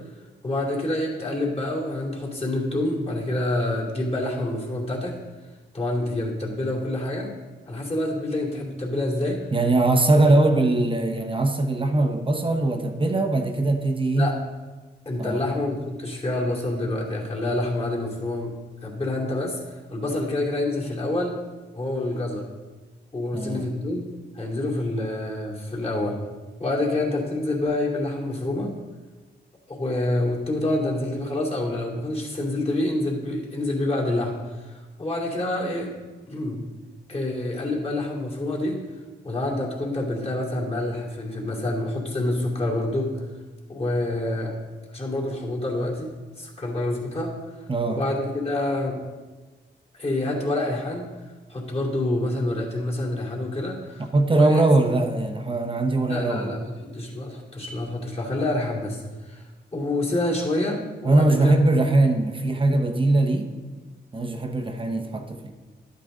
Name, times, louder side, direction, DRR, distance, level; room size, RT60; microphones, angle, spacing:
voice 1, 0.4-5.2 5.7-7.3 7.7-9.5 10.3-10.4 14.2-14.4 15.0-18.5 18.8-21.3 21.7-22.5 23.1-24.0 24.3-26.2 26.6-28.7 29.7-35.9 36.3-36.7 37.1-38.8 39.2-43.2 43.7-44.5 44.9-47.3 47.9-49.0 49.9-51.1 51.5-54.6 56.1-59.0 59.3-59.4 59.7-61.5, left 1 dB, 30° left, -2 dB, 2.7 m, -27 dB
voice 2, 9.5-14.3 15.2-15.4 23.3-23.7 47.7-48.0 54.1-56.6 61.0-63.5 64.1-65.5, right 2 dB, 30° right, 5 dB, 1.0 m, -21 dB
11.5 x 8.0 x 3.8 m, 1.3 s
cardioid pair, 85°, 19 cm